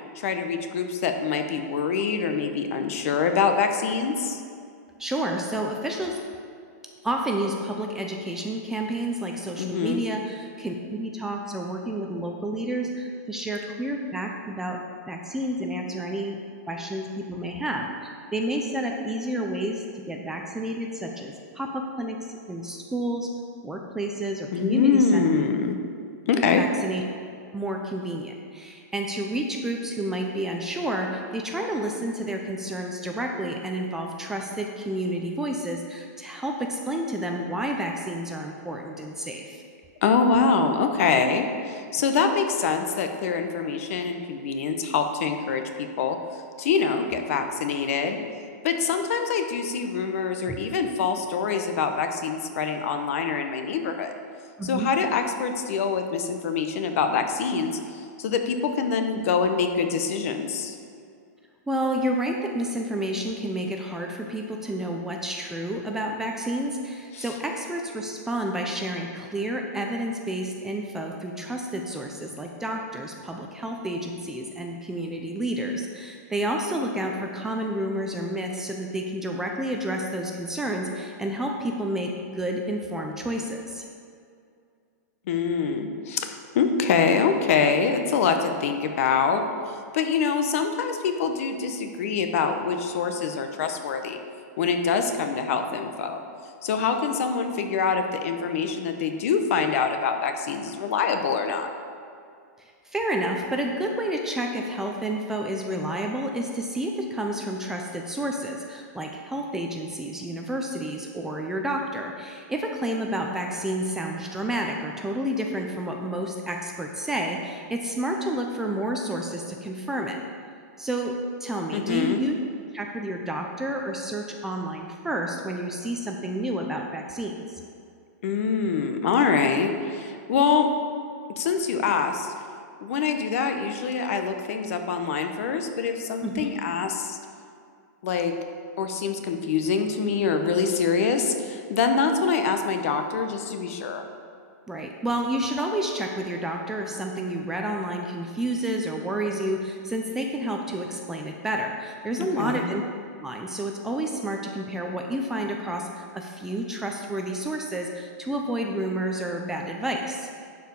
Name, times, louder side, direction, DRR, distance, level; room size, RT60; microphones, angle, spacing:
voice 1, 0.2-4.4 9.6-10.0 24.5-25.8 26.3-26.6 40.0-45.6 46.0-46.2 46.6-48.2 48.6-54.1 54.6-57.8 58.2-60.8 67.1-67.2 85.3-89.5 89.9-94.2 94.6-96.2 96.6-101.7 121.7-122.2 128.2-130.7 131.4-132.3 132.8-137.2 138.0-138.3 138.8-144.0 152.2-152.6, left 5 dB, 55° left, 7 dB, 0.9 m, -25 dB
voice 2, 5.0-6.2 7.0-14.8 15.1-16.4 16.7-17.9 18.3-23.3 23.6-25.2 26.6-27.0 27.5-39.6 50.5-50.6 54.6-54.9 61.7-83.8 102.6-120.2 120.8-122.3 122.7-127.6 136.2-136.5 144.7-152.8 153.2-160.3, right 1 dB, 5° right, 1 dB, 0.4 m, -30 dB
11.0 x 4.8 x 5.2 m, 2.3 s
supercardioid pair, 165°, 9 cm